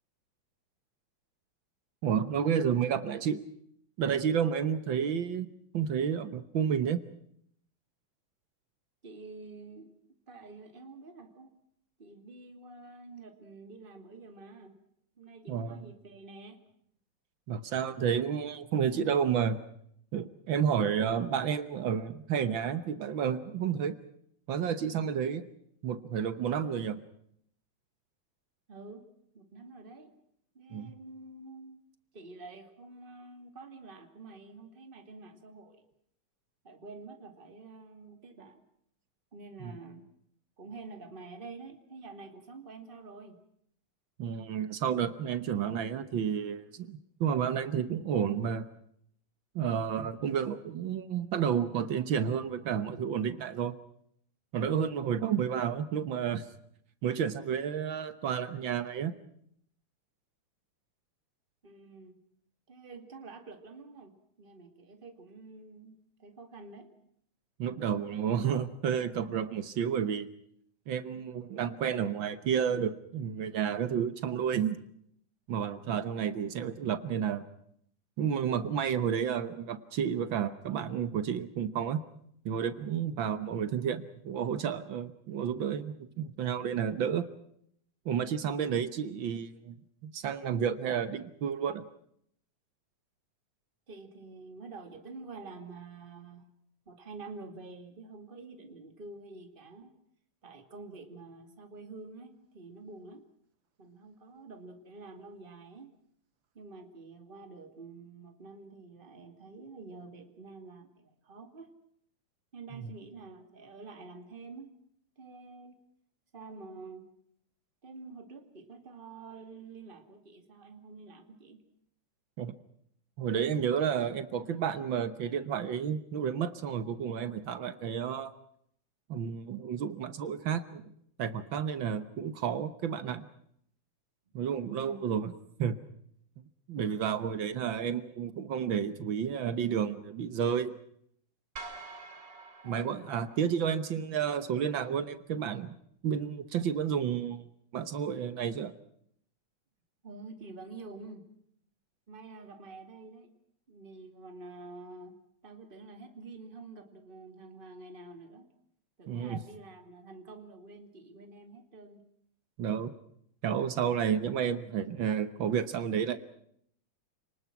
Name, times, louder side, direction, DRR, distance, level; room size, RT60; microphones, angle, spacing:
voice 1, 2.0-3.4 4.0-5.5 5.7-7.0 15.5-15.9 17.5-19.6 20.1-24.0 24.5-25.5 25.8-27.0 30.7-30.9 39.6-39.8 44.2-48.6 49.5-53.7 54.5-56.5 57.0-59.2 67.6-70.3 70.9-74.8 75.5-77.4 78.2-82.0 82.4-87.3 88.0-89.8 90.0-91.8 112.7-112.9 122.4-122.5 123.2-128.3 129.1-130.8 131.2-133.3 134.3-135.3 135.6-135.8 136.7-140.7 142.6-145.7 146.0-147.5 147.7-148.7 159.1-159.4 162.6-162.9 163.4-166.2, right 8 dB, 60° right, 13 dB, 1.3 m, -31 dB
voice 2, 9.0-9.9 10.3-11.5 12.0-14.8 15.2-16.6 28.7-29.0 29.3-30.2 30.5-31.8 32.1-35.8 36.6-38.6 39.3-40.1 40.6-43.4 61.6-62.2 62.7-66.9 93.9-96.5 96.9-99.9 100.4-103.2 103.8-105.9 106.5-111.7 112.5-114.7 115.2-115.7 116.3-117.1 117.8-121.6 134.8-135.2 142.6-143.0 150.0-151.3 152.1-153.3 153.7-155.1 155.4-158.5 159.0-162.0, right 3 dB, 20° right, 6 dB, 2.2 m, -48 dB
sound 1, 141.6-143.9, right 3 dB, 40° right, 2.8 m, -47 dB
29.5 x 19.5 x 6.0 m, 0.67 s
omnidirectional pair, 3.4 m